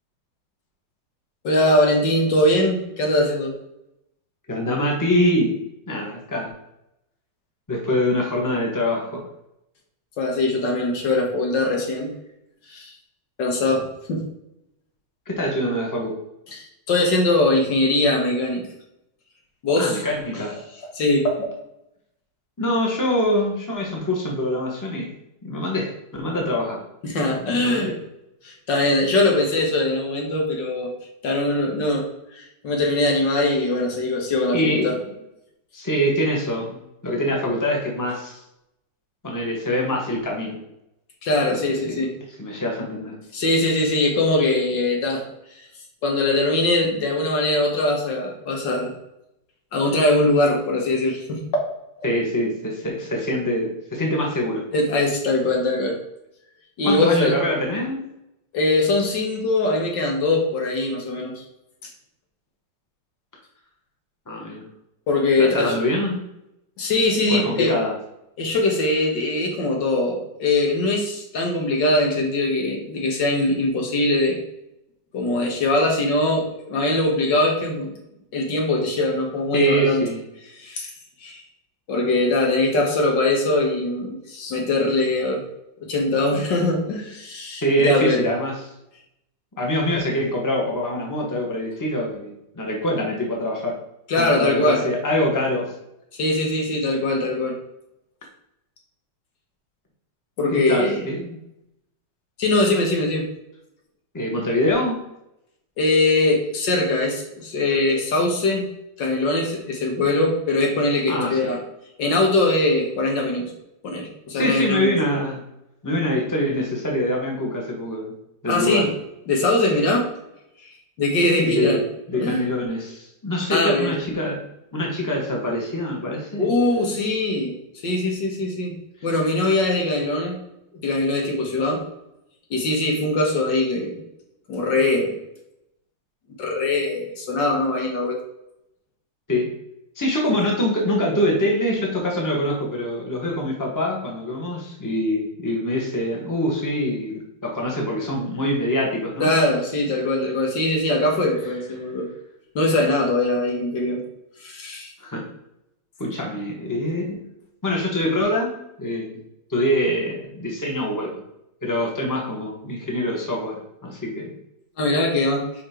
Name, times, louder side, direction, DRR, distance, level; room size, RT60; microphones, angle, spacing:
voice 1, 1.4-3.5 10.2-12.1 12.7-12.9 13.4-14.2 16.5-18.7 19.6-20.0 20.9-21.5 27.0-27.9 28.4-30.9 31.2-35.0 41.2-42.1 43.3-45.2 46.0-48.9 49.7-51.7 54.7-56.0 56.8-57.3 58.5-61.4 65.1-65.8 66.8-67.7 68.4-74.4 75.1-77.9 78.3-80.0 80.6-80.9 81.2-81.4 81.9-85.4 85.9-88.2 94.1-94.8 96.2-97.6 100.4-101.1 102.4-103.3 105.8-108.6 109.0-111.6 112.0-113.5 113.8-115.0 118.5-118.9 119.3-120.1 120.6-120.7 121.0-121.8 122.1-122.4 123.5-123.9 126.4-127.5 127.8-128.7 129.0-130.4 130.8-131.8 132.5-134.0 134.5-135.1 136.4-138.2 140.3-140.4 149.2-152.1 152.6-154.0 154.4-154.9 164.8-165.4, left 2 dB, 75° left, 1 dB, 2.1 m, -21 dB
voice 2, 4.5-5.5 5.9-6.5 7.7-9.2 15.3-16.2 19.8-20.5 22.6-25.1 25.4-26.8 27.3-28.0 34.5-35.2 35.7-38.4 39.2-40.6 41.5-41.6 41.8-43.2 52.0-54.7 56.8-58.0 64.3-64.6 65.4-66.2 67.3-67.9 79.5-80.2 87.6-88.5 89.6-93.8 94.2-95.7 100.5-101.4 104.1-105.0 111.1-111.5 114.3-115.4 115.8-118.1 118.4-118.9 121.4-121.8 122.1-124.4 124.7-126.5 139.3-139.5 139.9-149.3 155.0-155.2 156.0-157.2 157.6-158.5 158.8-159.2 159.5-161.2 161.6-164.3, left 1 dB, 10° left, -1 dB, 1.3 m, -24 dB
5.9 x 5.2 x 4.5 m, 0.84 s
omnidirectional pair, 2.0 m